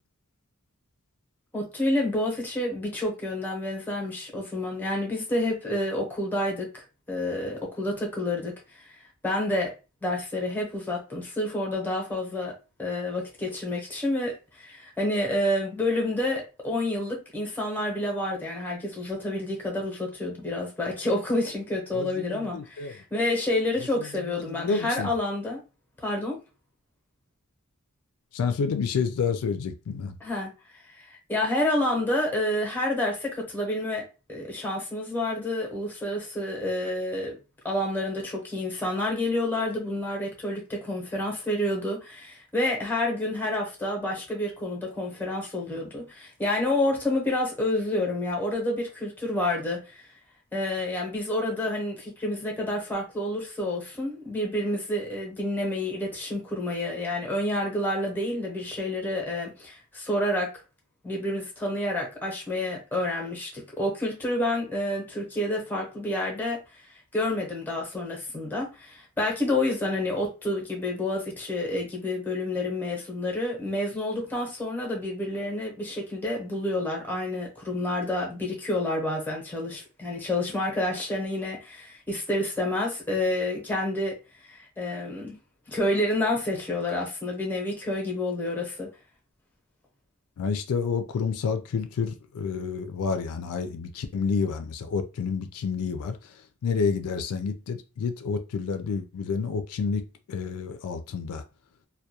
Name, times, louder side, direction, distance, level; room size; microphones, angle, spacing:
voice 1, 1.5-9.0 9.2-9.7 10.0-12.5 12.8-25.6 26.0-26.4 30.2-30.5 31.0-34.0 34.3-37.4 37.6-50.1 50.5-60.5 61.0-66.6 67.1-84.1 84.5-85.4 85.7-88.9, left 1 dB, 10° left, 0.7 m, -29 dB
voice 2, 21.9-22.9 23.8-23.9 24.2-25.1 28.3-30.2 90.4-100.0 100.3-101.4, left 5 dB, 80° left, 0.3 m, -29 dB
2.3 x 2.2 x 2.8 m
head